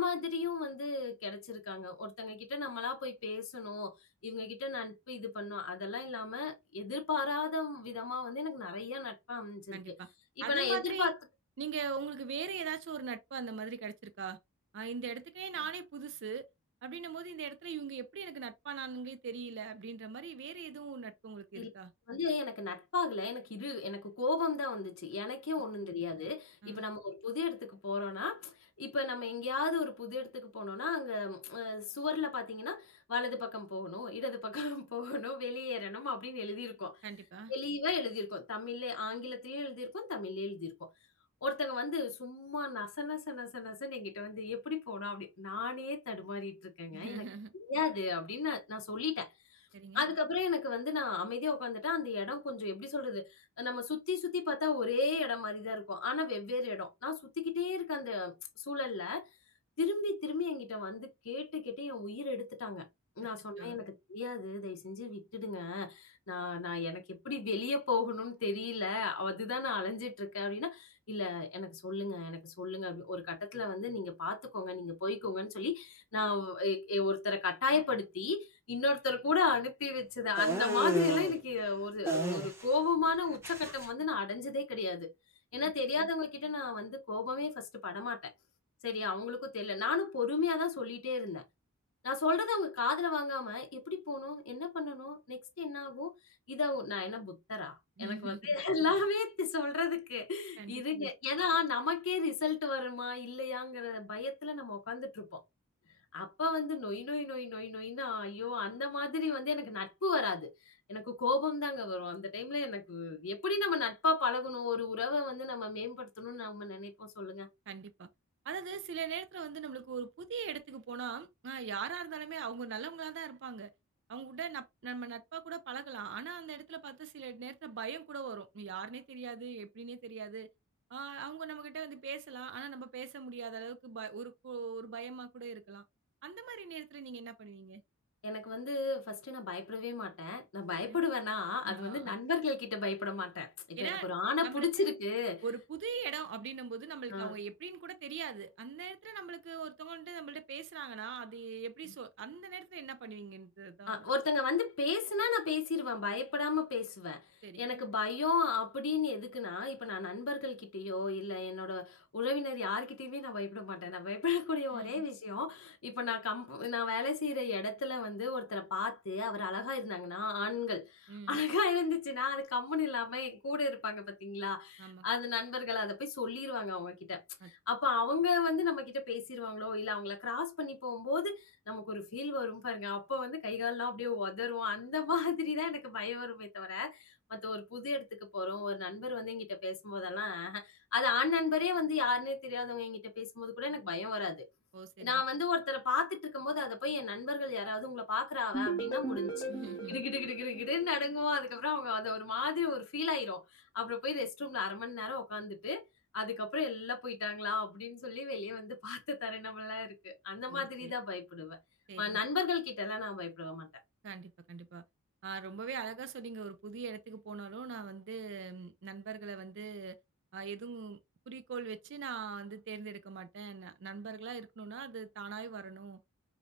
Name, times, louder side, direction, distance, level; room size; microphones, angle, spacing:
voice 1, 0.0-3.9 4.2-9.8 10.4-11.1 21.5-21.7 22.1-37.0 37.5-40.9 41.4-47.2 47.5-49.3 49.9-58.4 58.7-59.3 59.8-62.9 63.2-85.1 85.5-88.3 88.8-91.4 92.0-96.1 96.5-105.4 106.1-117.5 138.2-145.4 147.1-147.4 153.9-157.2 157.6-177.2 177.5-188.0 188.3-194.5 195.0-199.5 199.9-203.4 203.7-205.8 206.1-211.6 212.0-213.7, left 4 dB, 65° left, 0.9 m, -34 dB
voice 2, 9.7-10.1 10.4-11.1 11.6-14.4 14.7-16.5 16.8-21.9 26.6-26.8 37.0-37.5 46.9-47.5 49.7-50.1 63.6-63.8 98.0-98.6 100.6-100.8 117.7-118.1 118.4-123.7 124.1-130.5 130.9-135.8 136.2-137.8 140.7-141.0 141.6-142.2 143.8-144.1 144.4-144.9 145.4-154.1 157.4-157.8 164.7-165.0 171.1-171.4 174.8-175.1 177.4-177.5 194.7-195.2 199.5-200.0 210.5-210.9 211.9-212.2 214.0-214.8 215.2-220.0 220.3-221.0 221.3-226.0, right 6 dB, 55° right, 0.4 m, -41 dB
sound 1, 80.4-81.3 82.1-82.8 83.1-83.9, right 2 dB, 10° right, 0.7 m, -33 dB
sound 2, 198.5-201.5, right 3 dB, 20° left, 1.2 m, -38 dB
5.0 x 2.7 x 2.6 m
head